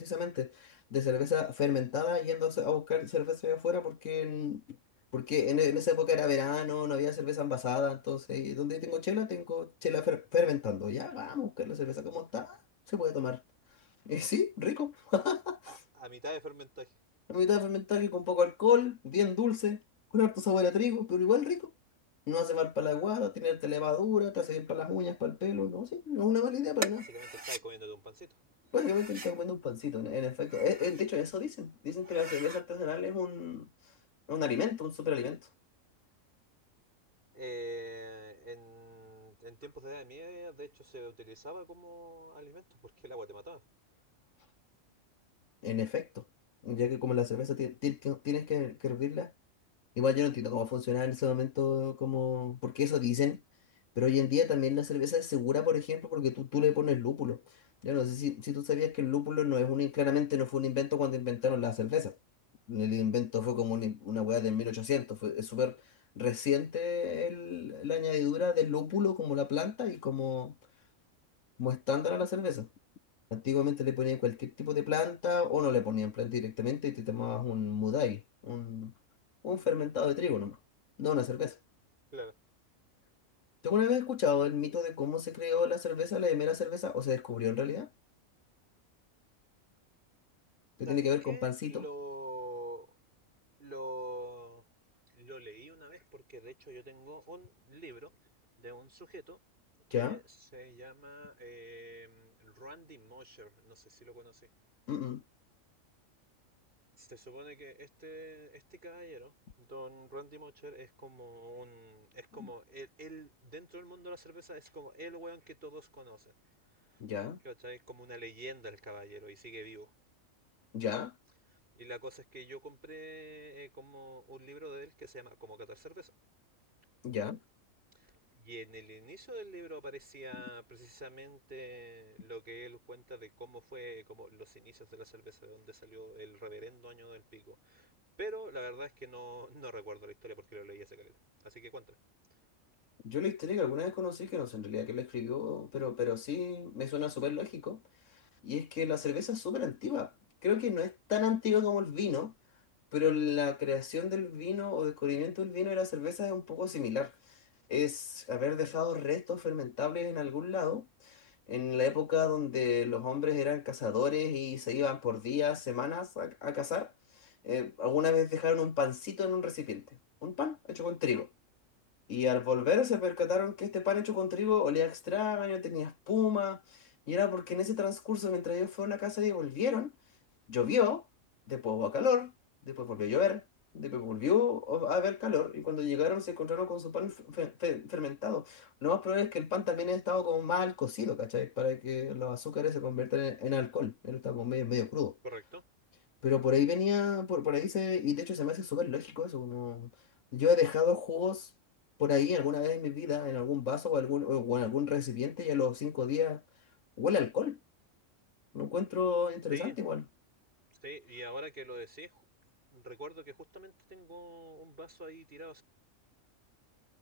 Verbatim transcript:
precisamente de cerveza fermentada yendo a buscar cerveza de afuera porque, en- porque en, en esa época era verano, no había cerveza envasada, entonces, ¿dónde tengo chela? Tengo chela fer- fermentando. Ya, vamos a buscar la cerveza como está, se puede tomar. Y sí, rico. A mitad de fermentaje. La mitad de fermentaje con poco alcohol, bien dulce, con harto sabor a trigo, pero igual rico. No hace mal para la guada, tiene harta levadura, te hace bien para las uñas, para el pelo, no sé, no es una mala idea para nada. Básicamente estás comiéndote un pancito. Básicamente está comiendo un pancito, en, en efecto. Eh, eh, de hecho, eso dicen. Dicen que la cerveza artesanal es un, un alimento, un superalimento. Eh, en, en tiempos de Edad Media, de hecho, se utilizaba como alimento porque el agua te mataba. En efecto. Ya que como la cerveza ti- ti- ti- tienes que, que hervirla. Igual yo no entiendo cómo funcionaba en ese momento, como, porque eso dicen. Pero hoy en día también la cerveza es segura, por ejemplo, porque tú, tú le pones lúpulo. Yo no sé si, si tú sabías que el lúpulo no es un, claramente no fue un invento cuando inventaron la cerveza. El invento fue como un- una weá de mil ochocientos. Fue, es súper reciente el- la añadidura del lúpulo como la planta y como, como estándar a la cerveza. Antiguamente le ponían cualquier tipo de planta o no le ponían planta directamente y te tomabas un Mudai, un, un fermentado de trigo nomás, no una cerveza. Claro. ¿Tú alguna vez has escuchado el mito de cómo se creó la cerveza, la primera cerveza, o se descubrió en realidad? Que tiene ¿Sabes que ver con qué? pancito. Lo, lo, lo leí una vez porque de hecho yo tengo un libro de un sujeto ¿Ya? que se llama eh, Randy Mosher, no sé si lo conocí. Mm, mm. Se supone que este, este caballero, Don Randy Mosher, es como un. Es como. Él, él, dentro del mundo de la cerveza, es como el weón que todos conocen. ¿Ya? ¿Cachai? Es como una leyenda el caballero y sigue vivo. ¿Ya? Y la cosa es que yo compré eh, como un libro de él que se llama Como catar cerveza. ¿Ya? Y en el inicio del libro aparecía precisamente lo que él cuenta de cómo fue como los inicios de la cerveza, de donde salió el reverendo año del pico. Pero la verdad es que no, no recuerdo la historia porque lo leí hace caleta. Así que cuéntame. Yo la historia que alguna vez conocí, que no sé en realidad quién la escribió, pero, pero sí me suena súper lógico. Y es que la cerveza es súper antigua. Creo que no es tan antigua como el vino, pero la creación del vino o descubrimiento del vino y la cerveza es un poco similar. Es haber dejado restos fermentables en algún lado, en la época donde los hombres eran cazadores y se iban por días, semanas a, a cazar. Eh, alguna vez dejaron un pancito en un recipiente, un pan hecho con trigo. Y al volver se percataron que este pan hecho con trigo olía extraño, tenía espuma, y era porque en ese transcurso, mientras ellos fueron a casa y volvieron, llovió, después hubo calor, después volvió a llover, después volvió a haber calor, y cuando llegaron se encontraron con su pan fe- fe- fermentado. Lo más probable es que el pan también haya estado como mal cocido, ¿cachai? Para que los azúcares se conviertan en, en alcohol. Él estaba como medio, medio crudo. ¿Correcto? Pero por ahí venía, por, por ahí se, y de hecho se me hace súper lógico eso, como yo he dejado jugos por ahí alguna vez en mi vida, en algún vaso o, algún, o en algún recipiente y a los cinco días huele a alcohol. Lo encuentro Sí, interesante igual. sí. Y ahora que lo decís, recuerdo que justamente tengo un vaso ahí tirado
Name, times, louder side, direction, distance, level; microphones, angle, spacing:
voice 1, 0.0-4.6 5.1-12.6 12.9-13.4 14.1-15.6 17.3-19.8 20.1-21.7 22.3-27.1 28.7-33.7 34.3-35.4 45.6-46.2 46.6-49.3 50.0-53.4 54.0-57.4 57.8-62.2 62.7-65.8 66.2-70.5 71.6-72.7 73.3-78.9 79.4-80.6 81.0-81.6 83.6-87.9 90.8-91.8 99.9-100.2 104.9-105.2 112.4-112.5 117.0-117.4 120.7-121.1 127.0-127.4 143.0-147.8 148.4-150.1 150.4-152.3 152.9-157.1 157.7-161.1 161.5-166.9 167.4-169.8 170.2-171.3 172.1-176.6 177.1-179.9 180.5-181.0 181.5-182.3 182.7-183.4 183.7-195.1 196.2-199.9 200.3-201.5 202.0-206.4 207.0-207.6 208.5-210.0, left 8 dB, 70° left, 1.3 m, -31 dB
voice 2, 15.7-16.9 27.1-28.4 37.3-43.6 82.1-82.3 90.8-92.9 93.6-94.7 95.1-98.1 98.6-99.4 99.9-104.5 107.0-116.3 116.9-117.0 117.4-119.9 121.8-126.1 127.9-137.9 138.2-141.1 141.4-142.0 195.2-195.6 209.5-209.8 210.8-212.2 212.7-215.6, right 1 dB, 40° right, 7.1 m, -46 dB
sound 1, 26.8-27.6 28.7-29.4 30.3-31.1 31.5-31.6 32.0-32.6, right 3 dB, 80° right, 4.7 m, -41 dB
omnidirectional pair, 1.4 m